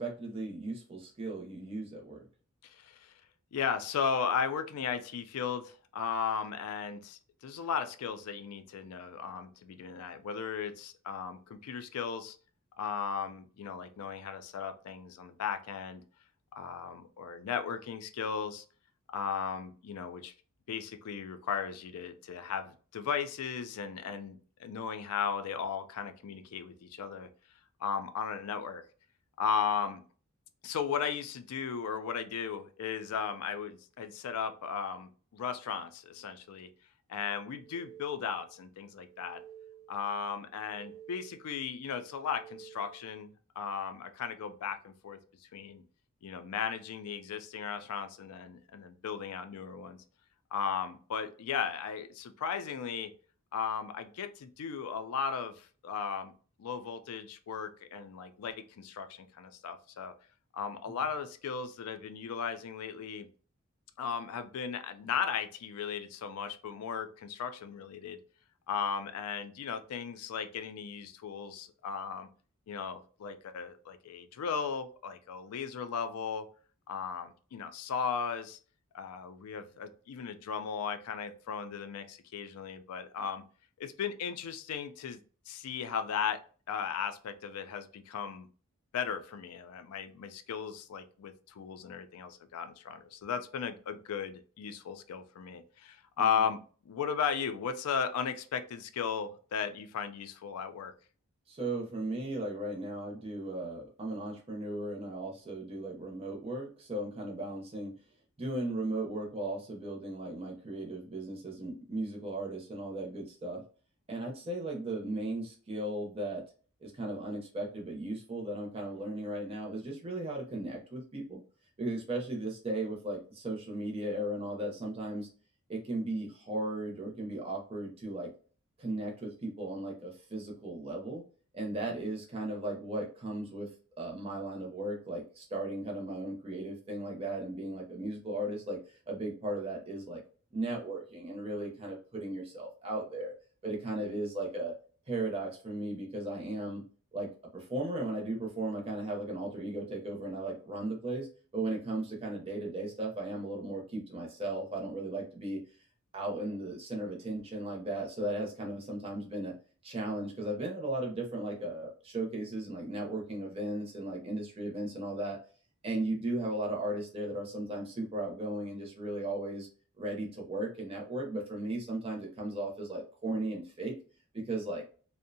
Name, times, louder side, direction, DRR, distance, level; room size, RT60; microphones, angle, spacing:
voice 1, 0.0-2.2 60.9-61.0 96.2-96.3 101.5-107.9 108.4-113.6 114.1-116.4 116.8-121.4 121.8-125.3 125.7-128.3 128.8-131.2 131.5-133.7 134.0-138.8 139.1-140.2 140.5-143.3 143.6-144.7 145.1-146.8 147.1-151.3 151.5-155.6 156.1-159.5 159.8-165.4 165.8-169.7 170.0-174.0 174.3-174.8, right 1 dB, 25° right, 0 dB, 0.6 m, -36 dB
voice 2, 2.6-3.1 3.5-12.4 12.8-16.0 16.6-18.6 19.1-20.3 20.7-27.3 27.8-28.8 29.4-30.0 30.6-36.7 37.1-39.4 39.9-43.3 43.6-45.2 45.5-45.8 46.2-50.0 50.5-53.1 53.5-56.3 56.6-60.1 60.5-63.3 64.0-68.2 68.7-72.3 72.7-76.4 76.9-78.6 78.9-83.4 83.8-85.2 85.5-86.4 86.7-88.5 88.9-96.6 96.9-100.9, left 6 dB, 85° left, 9 dB, 0.4 m, -36 dB
sound 1, 37.4-38.6 38.9-40.1 40.4-41.6 42.0-43.1, right 11 dB, 80° right, 0.5 m, -53 dB
2.6 x 2.1 x 2.6 m, 0.40 s
head